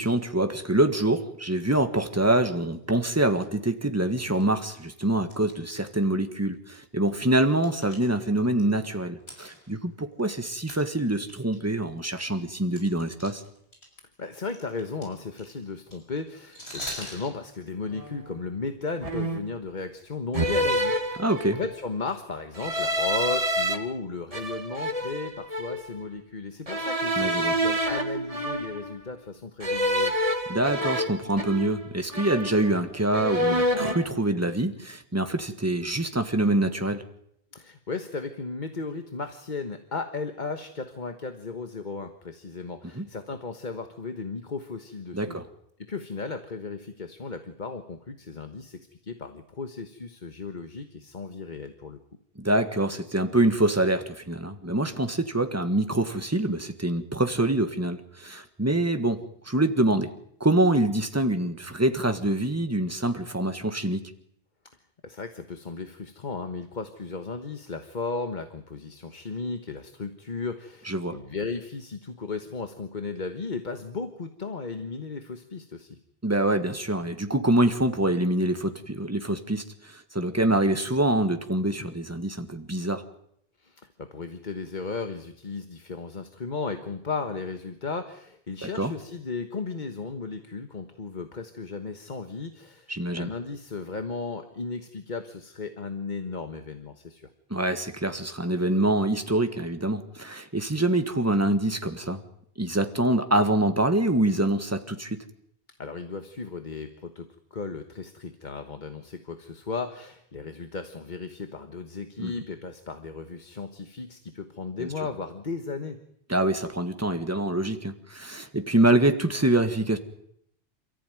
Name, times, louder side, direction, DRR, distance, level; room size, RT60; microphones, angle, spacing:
voice 1, 0.0-13.4 21.2-21.6 27.2-27.5 30.5-37.0 42.9-43.0 45.1-45.5 52.4-59.2 59.4-60.1 60.4-64.0 70.9-71.2 76.2-83.0 88.6-88.9 92.9-93.3 97.5-102.2 102.6-105.2 112.2-112.3 114.8-114.9 116.3-120.0, right 1 dB, 15° right, 7 dB, 1.6 m, -25 dB
sound 1, 1.5-1.6 2.0-2.3 2.7-2.8 3.3-3.4 4.2-5.5 5.8-5.9 6.5-6.6 7.0-8.6 9.2-10.4 10.7-10.8 11.2-13.9 14.1-17.3, equal, 85° left, 7.0 m, -42 dB
voice 2, 14.2-21.3 21.5-30.2 37.5-45.4 45.8-52.0 65.0-76.0 83.6-97.3 105.8-116.0, left 4 dB, 50° left, 7 dB, 1.5 m, -35 dB
sound 2, 17.9-18.2 19.0-19.6 20.3-21.7 22.5-23.8 24.3-25.9 26.7-29.0 29.6-31.9 32.1-32.8 33.1-34.1, equal, 35° right, 2.0 m, -27 dB
27.5 x 14.5 x 9.3 m, 0.72 s
omnidirectional pair, 1.0 m